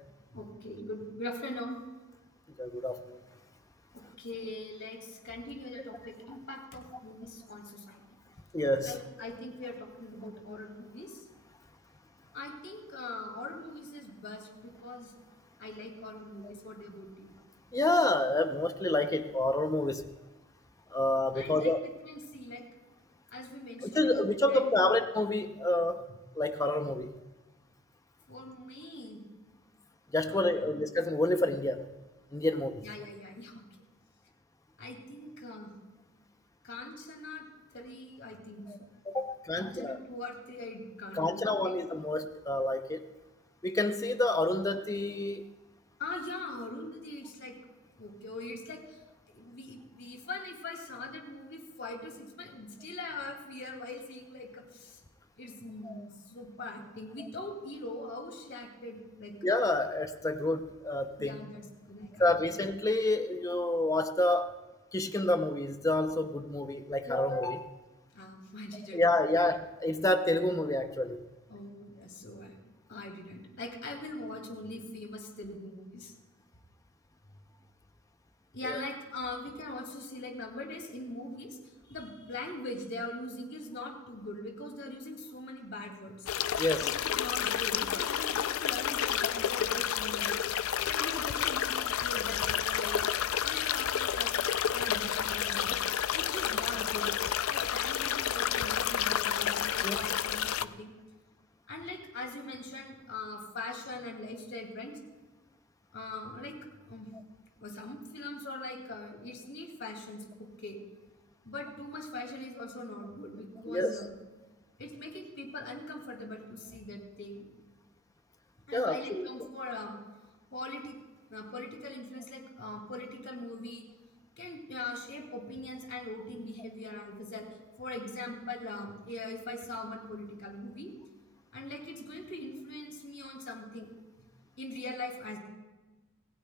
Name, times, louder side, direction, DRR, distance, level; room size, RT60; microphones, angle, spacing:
voice 1, 0.3-1.8 3.9-8.0 8.8-11.2 12.3-15.1 15.6-17.3 21.3-21.7 22.0-22.6 23.3-24.9 28.3-29.2 30.3-30.7 32.8-33.5 34.8-35.7 36.6-37.4 37.7-38.6 39.5-41.7 46.0-47.5 48.0-49.0 49.3-55.0 55.4-59.3 61.2-62.4 68.1-69.0 69.4-69.5 71.5-72.6 72.9-76.1 78.5-81.6 81.9-86.3 86.8-90.4 90.9-93.1 93.4-94.3 94.7-95.8 96.1-97.1 97.5-100.9 101.7-104.9 105.9-106.6 106.9-107.1 107.6-110.8 111.4-114.1 114.8-117.4 118.7-119.9 120.5-121.0 121.3-123.8 124.4-127.5 127.8-130.9 131.5-133.9 134.2-134.3 134.6-135.4, left 2 dB, 55° left, 2 dB, 2.4 m, -42 dB
voice 2, 2.6-3.2 8.5-8.9 17.7-20.1 20.9-21.8 23.8-26.1 26.3-27.1 30.1-32.0 32.3-32.8 39.1-40.0 41.1-43.0 43.6-45.4 55.9-56.1 59.4-61.4 62.2-64.5 64.9-67.7 68.9-71.2 78.7-78.8 86.6-86.9 99.8-100.0 113.7-113.9 118.7-119.3, left 2 dB, 15° left, 8 dB, 0.6 m, -29 dB
sound 1, 86.3-100.6, left 9 dB, 80° left, 0.4 m, -30 dB
26.5 x 16.0 x 2.3 m, 1.2 s
head